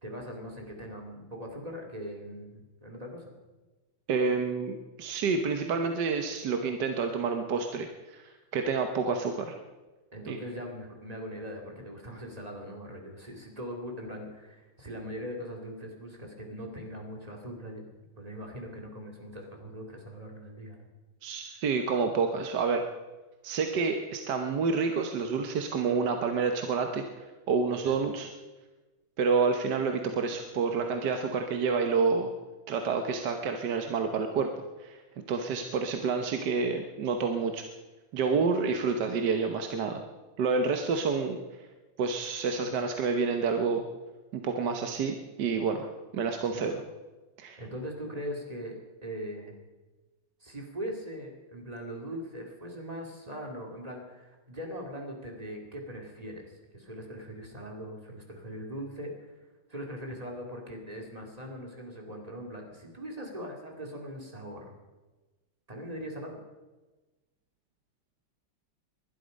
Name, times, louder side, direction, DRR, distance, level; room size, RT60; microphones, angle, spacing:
voice 1, 0.0-3.3 10.1-17.8 18.2-20.9 27.8-28.0 46.5-46.6 47.6-48.8 49.0-49.5 50.4-59.3 59.7-64.7 65.7-66.4, equal, 15° right, 1 dB, 2.6 m, -40 dB
voice 2, 4.1-9.5 10.3-10.4 21.2-22.8 23.4-28.3 29.2-32.3 32.7-34.5 34.8-35.0 35.3-37.6 38.1-40.0 40.4-41.7 42.0-43.8 44.3-45.9 46.1-46.8 47.4-47.6, right 5 dB, 60° right, 5 dB, 1.4 m, -29 dB
20.5 x 12.0 x 5.3 m, 1.2 s
omnidirectional pair, 2.4 m